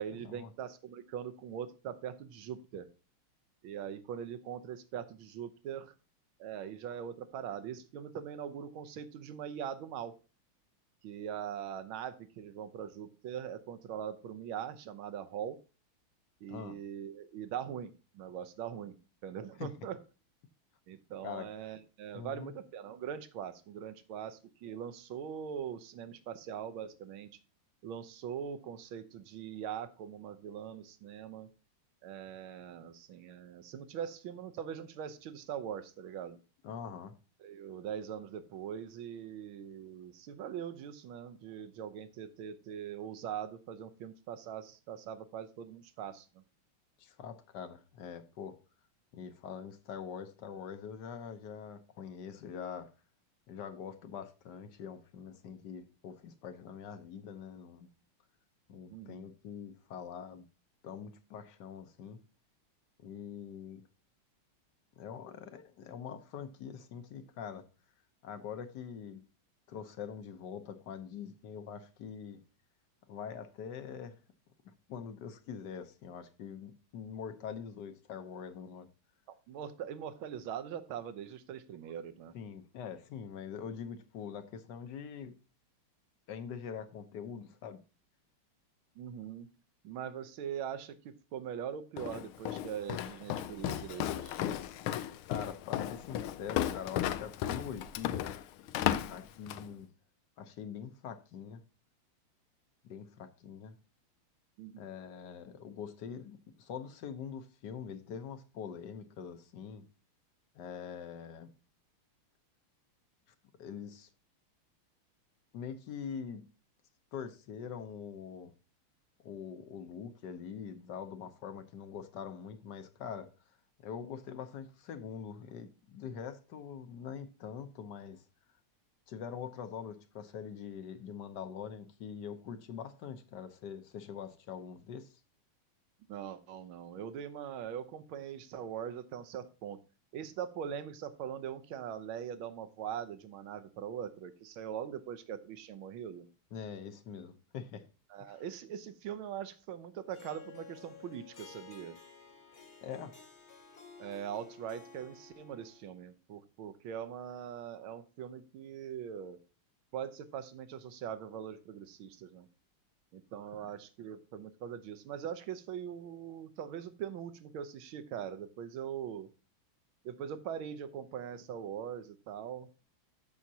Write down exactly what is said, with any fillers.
ele vem que está se comunicando com outro que está perto de Júpiter. E aí, quando ele encontra esse perto de Júpiter, é, aí já é outra parada. Esse filme também inaugura o conceito de uma I A do mal, que a nave que eles vão para Júpiter é controlada por uma I A chamada Hall, e, ah. e dá ruim, o negócio dá ruim, entendeu? Então, é, é, vale muito a pena. É um grande clássico, um grande clássico que lançou o cinema espacial, basicamente, lançou o conceito de I A como uma vilã no cinema. É, assim, é, se não tivesse filme, não, talvez não tivesse tido Star Wars, tá ligado? Uhum. Veio dez anos depois e se valeu disso, né? De, de alguém ter, ter, ter ousado fazer um filme que passasse, passava quase todo no espaço, né? De fato, cara. É, pô, e falando em Star Wars, Star Wars eu já, já conheço, já, já gosto bastante. É um filme assim que, pô, fez parte da minha vida, né? Não, não hum. tenho que falar tão de paixão assim. E é, é uma franquia assim que, cara, agora que trouxeram de volta com a Disney, eu acho que vai até quando Deus quiser, assim. Eu acho que imortalizou Star Wars agora. Imortalizado já estava desde os três primeiros, né? Sim, é, sim, mas eu digo, tipo, na questão de ainda gerar conteúdo, sabe? Uhum. Mas você acha que ficou melhor ou pior depois que a Netflix tirou isso? Cara, pra ser sincero, cara, eu acho que a trilogia aqui achei bem fraquinha. Bem fraquinha. É, eu gostei só do segundo filme, ele teve umas polêmicas assim. É, eles meio que torceram o. O, o Luke ali e tal, de uma forma que não gostaram muito, mas, cara, eu gostei bastante do segundo. E de resto, nem tanto, mas tiveram outras obras, tipo a série de, de Mandalorian, que eu curti bastante, cara. Você chegou a assistir alguns desses? Não, não, não. Eu dei uma. Eu acompanhei Star Wars até um certo ponto. Esse da polêmica que você está falando é um que a Leia dá uma voada de uma nave para outra, que saiu logo depois que a atriz tinha morrido? É, esse mesmo. Esse, esse filme eu acho que foi muito atacado por uma questão política, sabia? É. É, a alt-right caiu em cima desse filme, por, porque é, uma, é um filme que pode ser facilmente associável a valores progressistas, né? Então eu acho que foi muito por causa disso. Mas eu acho que esse foi o, talvez o penúltimo que eu assisti, cara. Depois eu, depois eu parei de acompanhar Star Wars e tal.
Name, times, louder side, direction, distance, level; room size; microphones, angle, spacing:
voice 1, 0.0-2.9 3.6-5.9 6.4-10.1 11.0-15.6 16.4-19.0 19.2-20.0 20.9-27.3 27.8-31.5 32.0-36.4 37.4-46.4 58.9-59.3 79.5-82.3 89.0-89.5 89.8-90.9 91.3-94.4 104.6-104.7 136.1-139.8 140.1-146.3 148.1-152.0 154.0-159.4 159.9-162.5 163.1-169.3 170.0-172.7, right 9 dB, 75° right, 1.6 m, -42 dB
voice 2, 22.1-22.5 36.6-37.2 47.0-48.5 49.1-52.9 53.5-57.9 58.7-60.4 60.8-62.2 63.0-63.9 65.0-67.7 68.2-69.2 69.7-72.4 73.1-74.2 74.6-78.9 82.3-85.4 86.3-87.8 95.3-98.3 99.0-99.9 100.4-101.6 102.8-103.8 104.8-109.9 110.5-111.5 113.6-114.1 115.5-116.4 117.1-118.5 119.2-123.3 123.8-128.2 129.1-135.2 146.5-147.8 148.2-148.4 152.8-153.1, left 7 dB, 60° left, 1.3 m, -44 dB
Walk footsteps, 92.0-99.7, left 11 dB, 80° left, 1.5 m, -35 dB
Harp, 150.1-155.9, left 5 dB, 35° left, 1.3 m, -53 dB
13.5 x 5.7 x 2.8 m
omnidirectional pair, 2.4 m